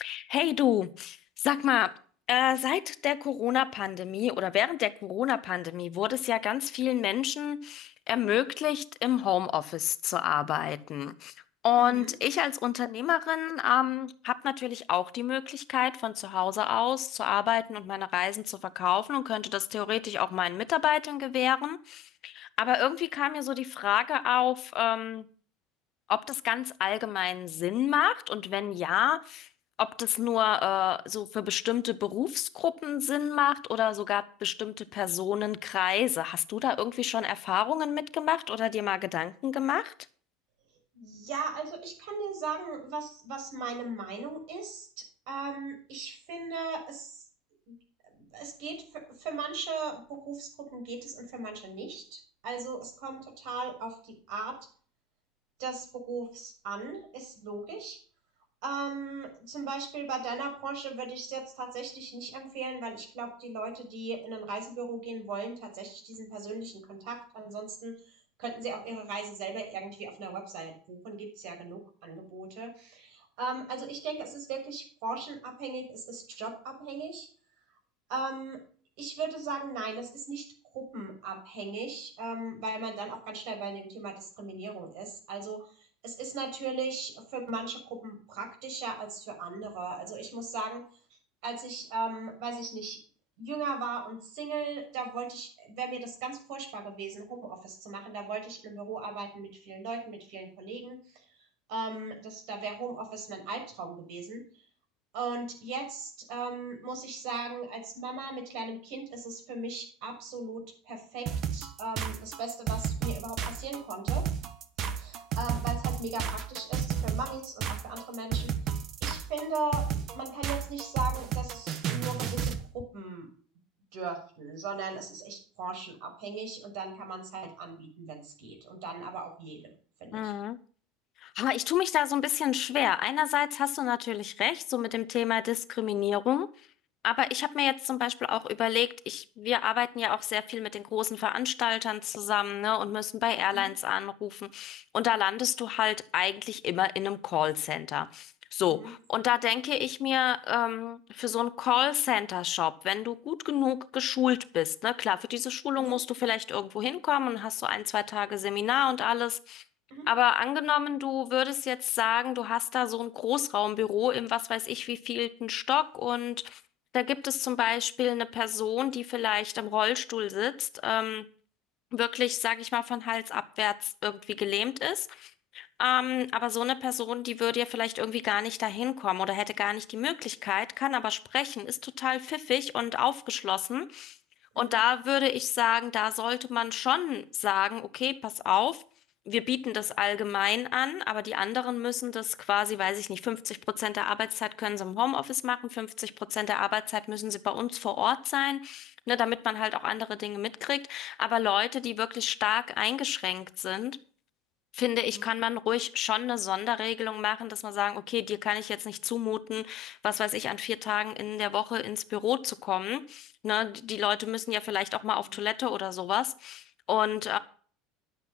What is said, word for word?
Hey du, sag mal, äh, seit der Corona-Pandemie oder während der Corona-Pandemie wurde es ja ganz vielen Menschen ermöglicht, im Homeoffice zu arbeiten. Und Mhm. ich als Unternehmerin ähm, habe natürlich auch die Möglichkeit, von zu Hause aus zu arbeiten und meine Reisen zu verkaufen und könnte das theoretisch auch meinen Mitarbeitern gewähren. Aber irgendwie kam mir so die Frage auf, ähm, ob das ganz allgemein Sinn macht und wenn ja, ob das nur äh, so für bestimmte Berufsgruppen Sinn macht oder sogar bestimmte Personenkreise. Hast du da irgendwie schon Erfahrungen mitgemacht oder dir mal Gedanken gemacht? Ja, also ich kann dir sagen, was, was meine Meinung ist. Ähm, ich finde, es, es geht für, für manche Berufsgruppen geht es und für manche nicht. Also es kommt total auf die Art des Berufs an, ist logisch. Ähm, zum Beispiel bei deiner Branche würde ich es jetzt tatsächlich nicht empfehlen, weil ich glaube, die Leute, die in ein Reisebüro gehen wollen, tatsächlich diesen persönlichen Kontakt. Ansonsten könnten sie auch ihre Reise selber irgendwie auf einer Website buchen. Gibt es ja genug Angebote. Ähm, also ich denke, es ist wirklich branchenabhängig, es ist jobabhängig. Ähm, ich würde sagen, nein, das ist nicht gruppenabhängig, ähm, weil man dann auch ganz schnell bei dem Thema Diskriminierung ist. Also es ist natürlich für manche Gruppen praktischer als für andere. Also ich muss sagen, als ich, ähm, weiß ich nicht, jünger war und Single, da wollte ich, wäre mir das ganz furchtbar gewesen, Homeoffice zu machen. Da wollte ich in einem Büro arbeiten mit vielen Leuten, mit vielen Kollegen. Ähm, das, da wäre Homeoffice mein Albtraum gewesen. Und jetzt ähm, muss ich sagen, als Mama mit kleinem Kind ist es für mich absolut perfekt. Ähm, das Beste, was mir überhaupt passieren konnte, ähm, weil es halt mega praktisch ist für Mamis und auch für andere Menschen. Ich finde, man kann jetzt nicht sagen, dass es nur gewisse Gruppen dürften, sondern es ist echt branchenabhängig und dann kann man es halt anbieten, wenn es geht. Und dann aber auch jedem, finde ich. Mhm. Aber ich tue mich da so ein bisschen schwer. Einerseits hast du natürlich recht, so mit dem Thema Diskriminierung. Aber ich habe mir jetzt zum Beispiel auch überlegt, ich, wir arbeiten ja auch sehr viel mit den großen Veranstaltern zusammen, ne, und müssen bei Mhm. Airlines anrufen. Und da landest du halt eigentlich immer in einem Callcenter. So, Mhm. und da denke ich mir, ähm, für so einen Callcenter-Shop, wenn du gut genug geschult bist, ne, klar, für diese Schulung Mhm. musst du vielleicht irgendwo hinkommen und hast so ein, zwei Tage Seminar und alles. Mhm. Aber angenommen, du würdest jetzt sagen, du hast da so ein Großraumbüro im was weiß ich wievielten Stock und da gibt es zum Beispiel eine Person, die vielleicht im Rollstuhl sitzt, ähm, wirklich, sage ich mal, von Hals abwärts irgendwie gelähmt ist. Ähm, aber so eine Person, die würde ja vielleicht irgendwie gar nicht dahin kommen oder hätte gar nicht die Möglichkeit, kann aber sprechen, ist total pfiffig und aufgeschlossen. Und Mhm. da würde ich sagen, da sollte man schon sagen, okay, pass auf, wir bieten das allgemein an, aber die anderen müssen das quasi, weiß ich nicht, fünfzig Prozent der Arbeitszeit können sie im Homeoffice machen, fünfzig Prozent der Arbeitszeit müssen sie bei uns vor Ort sein, ne, damit man halt auch andere Dinge mitkriegt. Aber Leute, die wirklich stark eingeschränkt sind, finde ich, Mhm. kann man ruhig schon eine Sonderregelung machen, dass man sagen, okay, dir kann ich jetzt nicht zumuten, was weiß ich, an vier Tagen in der Woche ins Büro zu kommen. Ne, die Leute müssen ja vielleicht auch mal auf Toilette oder sowas. Und äh,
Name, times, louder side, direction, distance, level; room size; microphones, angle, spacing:
voice 1, 0.0-1.9 2.3-11.3 11.6-25.2 26.1-29.5 29.8-39.9 130.1-130.6 131.2-136.5 137.0-159.6 160.1-166.6 166.9-171.3 171.9-184.2 184.6-188.8 189.3-204.0 204.7-217.4, left 12 dB, 40° left, 0.8 m, -29 dB
voice 2, 11.8-12.1 40.9-44.9 45.3-47.2 47.7-47.8 48.1-54.6 55.6-58.0 58.6-77.3 78.1-78.6 79.0-80.5 80.7-90.8 91.1-93.0 93.4-101.2 101.7-104.4 105.1-114.3 115.0-118.5 119.0-123.3 123.9-129.7 130.0-130.3 143.5-143.7 148.7-148.9 155.7-155.9 159.9-160.1 184.5-184.8 205.1-205.3, right 4 dB, 65° right, 6.5 m, -38 dB
sound 1, 111.3-122.6, right 7 dB, 45° right, 1.6 m, -32 dB
11.5 x 8.4 x 5.8 m
supercardioid pair, 145°, 0 cm